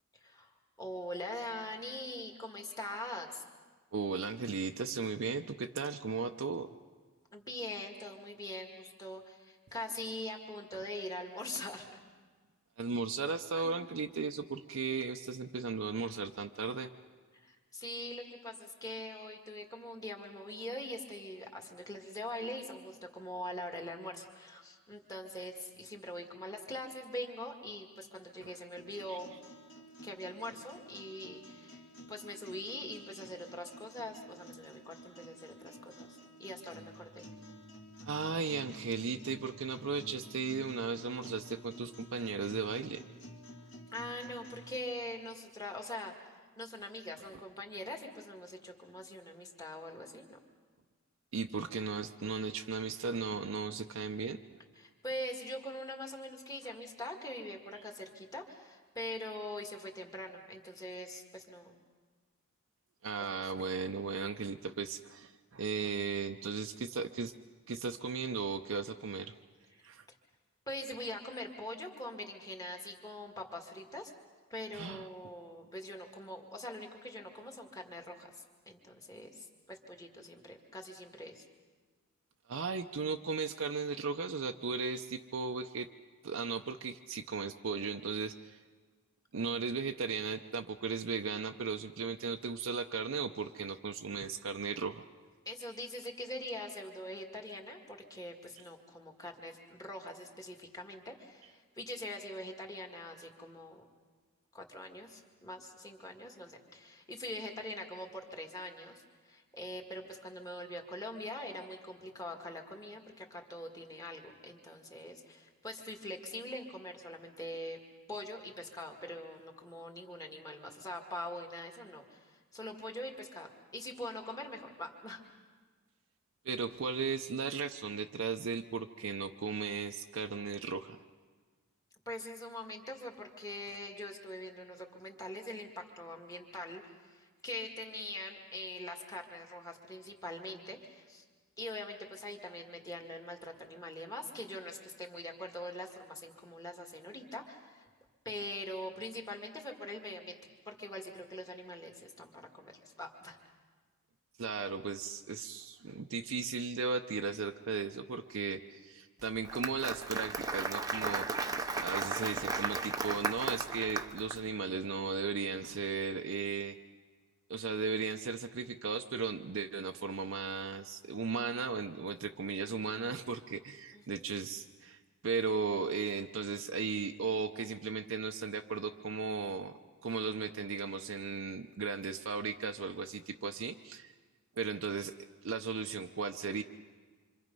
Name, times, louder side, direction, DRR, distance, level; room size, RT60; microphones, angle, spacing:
voice 1, 0.1-3.4 7.3-11.9 13.5-13.7 17.3-29.3 30.0-37.3 43.9-50.4 54.8-61.8 63.3-63.4 70.7-74.1 74.5-81.5 95.5-103.8 104.5-117.8 118.1-125.2 132.1-141.3 141.6-147.9 148.3-150.4 150.7-153.4 173.9-174.3, left 1 dB, 15° left, 2 dB, 1.8 m, -43 dB
voice 2, 3.9-6.7 12.8-16.9 28.4-28.5 29.1-29.2 38.1-43.0 51.3-54.4 63.0-67.3 67.7-69.3 69.8-70.0 74.7-75.1 82.5-85.9 86.2-88.6 89.3-95.0 126.4-131.0 154.4-161.3 161.8-166.8 167.5-179.7 180.0-184.1 184.6-185.1 185.4-186.6, right 5 dB, 70° right, 4 dB, 0.6 m, -36 dB
sound 1, 28.8-44.8, equal, 60° left, 2.6 m, -52 dB
Applause, 159.2-164.4, right 3 dB, 15° right, 0.6 m, -35 dB
26.5 x 25.5 x 5.4 m, 1.4 s
head